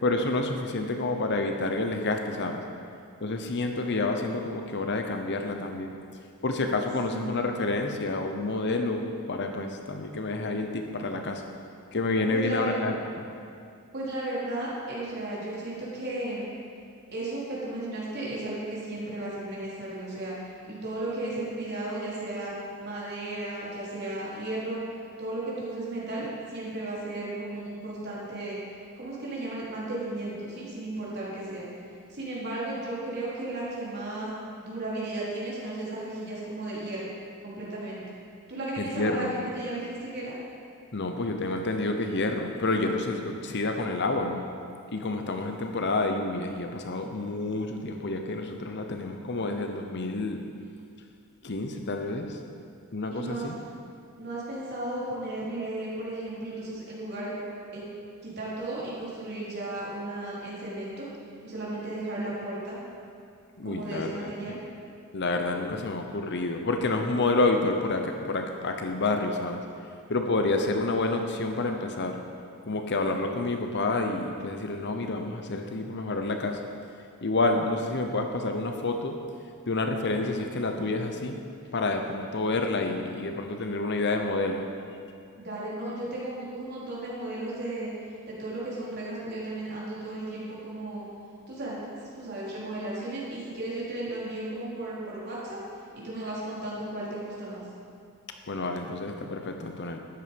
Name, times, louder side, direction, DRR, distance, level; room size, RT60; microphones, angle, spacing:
voice 1, 0.0-2.6 3.2-5.9 6.4-11.4 11.9-13.0 38.8-39.3 40.9-44.4 44.9-50.4 51.4-52.3 52.9-53.6 63.6-64.3 65.1-69.6 70.1-72.2 72.7-76.6 77.2-79.1 79.7-81.4 81.7-84.7 98.5-100.0, left 2 dB, 50° left, 5 dB, 0.9 m, -29 dB
voice 2, 12.3-12.8 13.9-16.5 17.1-20.3 20.7-22.5 22.8-24.8 25.2-28.6 28.9-31.6 32.1-34.3 34.6-37.1 37.4-38.0 38.5-40.3 53.1-53.5 54.2-57.4 57.7-57.8 58.2-61.1 61.4-62.8 63.6-64.6 85.4-87.9 88.3-91.1 91.5-95.6 95.9-97.6, right 2 dB, 50° right, -7 dB, 3.7 m, -34 dB
13.0 x 9.7 x 5.3 m, 2.3 s
head